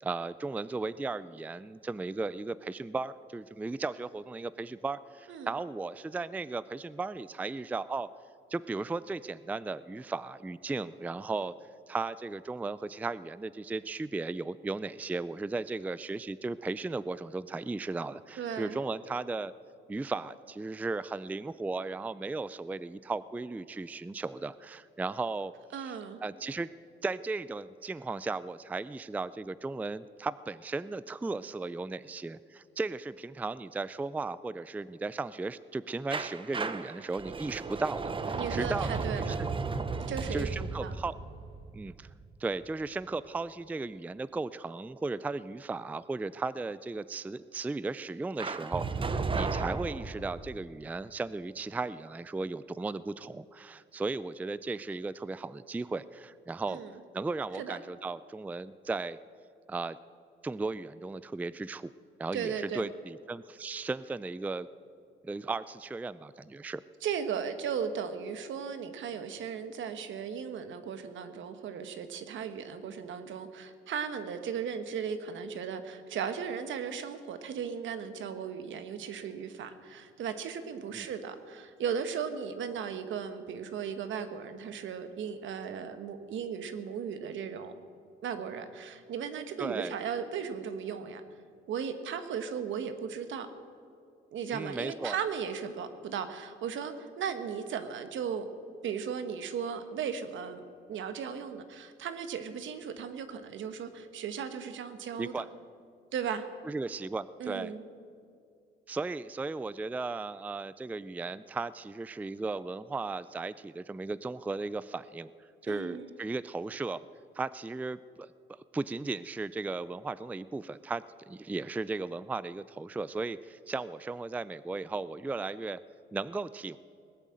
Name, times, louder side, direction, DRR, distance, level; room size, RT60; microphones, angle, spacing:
voice 1, 0.0-8.1 8.5-11.5 11.9-19.5 19.9-25.5 25.8-26.0 26.2-26.7 27.0-39.4 40.3-41.1 41.7-42.1 42.4-56.8 57.1-59.2 59.7-60.0 60.4-61.9 62.2-64.7 65.2-66.8 80.9-81.1 89.6-89.9 94.5-95.2 105.2-105.5 106.7-107.7 108.9-115.3 115.6-117.0 117.3-125.8 126.1-126.8, right 3 dB, 10° right, 16 dB, 0.3 m, -36 dB
voice 2, 18.4-18.8 25.7-26.2 38.4-39.4 40.1-40.5 40.8-40.9 56.7-56.9 57.5-57.8 62.3-62.9 67.0-87.7 88.2-91.2 91.7-93.5 94.3-98.4 98.8-100.6 100.9-105.3 106.1-106.5 107.4-107.9 115.7-116.1, right 7 dB, 75° right, 9 dB, 1.3 m, -36 dB
sound 1, 36.1-42.9 48.4-50.6, right 4 dB, 25° right, 0.8 m, -35 dB
20.0 x 9.0 x 7.6 m, 2.4 s
cardioid pair, 90°, 20 cm